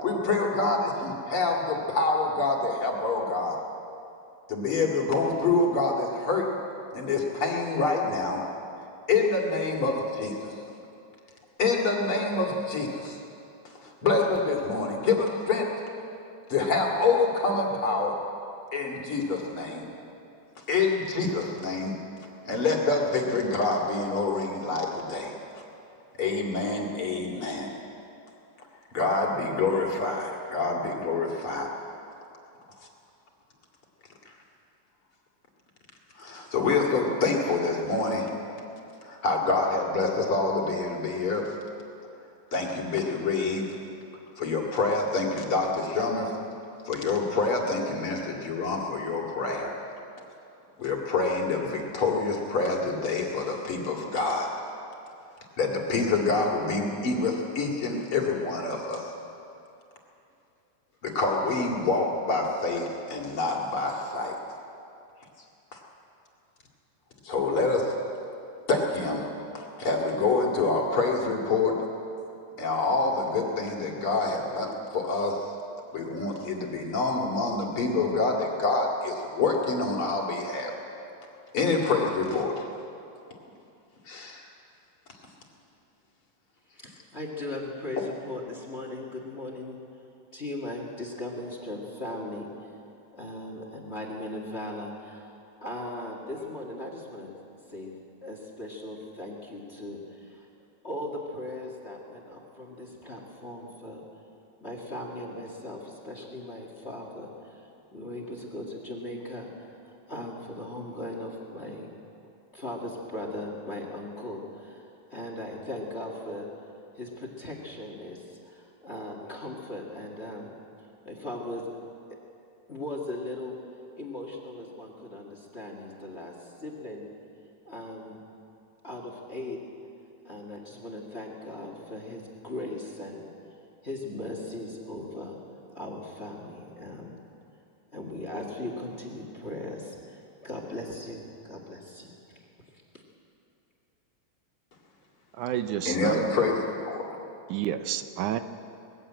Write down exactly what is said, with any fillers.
We pray, oh God, that you have the power, God, to help her, oh God, to be able to go through, oh God, this hurt and this pain right now. In the name of Jesus. In the name of Jesus. Bless us this morning. Give us strength to have overcoming power in Jesus' name. In Jesus' name. And let that victory, God, be in your ring life today. Amen. Amen. God be glorified. God be glorified. So we're so thankful this morning how God has blessed us all to be able to be here. Thank you, Bishop Reed, for your prayer. Thank you, Doctor Sherman, for your prayer. Thank you, Minister Jerome, for your prayer. We are praying the victorious prayer today for the people of God. That the peace of God will be with each and every one of us. Because we walk by faith and not by sight. So let us thank him as we go into our praise report and all the good things that God has done for us. We want it to be known among the people of God that God is working on our behalf. Any praise report? I do have a praise report this morning. Good morning to you, my Discovering Strength family um, and Mighty Men of Valor. Uh, this morning, I just want to say a special thank you to all the prayers that went up from this platform for my family and myself, especially my father. We were able to go to Jamaica um, for the homegoing of my father's brother, my uncle. And I thank God for his protection, his um, comfort. And um, my father was, was a little emotional, as one could understand. He's the last sibling um, out of eight. And I just want to thank God for his grace and his mercies over our family. Um, and we ask for your continued prayers. God bless you. God bless you. I just... Any other prayer? Yes, I...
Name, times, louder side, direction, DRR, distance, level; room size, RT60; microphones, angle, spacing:
voice 1, 0.0-3.6 4.5-6.5 6.9-8.4 9.1-10.6 11.6-13.2 13.8-15.7 16.5-18.2 18.7-19.9 20.7-22.0 22.5-25.6 26.2-27.7 28.9-31.7 36.2-38.3 39.0-41.5 42.5-43.7 44.4-46.4 46.8-49.8 50.8-54.5 55.6-59.1 61.0-64.4 65.7-65.8 67.2-67.9 68.7-69.3 69.5-71.8 72.6-75.5 75.9-80.7 81.5-82.7 84.1-84.5 145.9-147.2, left 3 dB, 45° left, -1 dB, 2.8 m, -27 dB
voice 2, 86.7-89.8 90.3-92.7 93.1-97.3 97.7-97.9 98.2-100.5 100.8-104.0 104.6-111.9 112.5-116.5 116.9-120.5 120.8-121.8 122.7-123.6 124.0-127.0 127.6-128.2 128.8-129.6 130.2-133.3 133.8-135.4 135.7-137.2 137.9-143.0, left 1 dB, 25° left, 1 dB, 1.8 m, -38 dB
voice 3, 145.3-146.3 147.5-148.4, right 11 dB, 80° right, 10 dB, 2.1 m, -30 dB
20.5 x 15.0 x 8.7 m, 2.7 s
omnidirectional pair, 3.6 m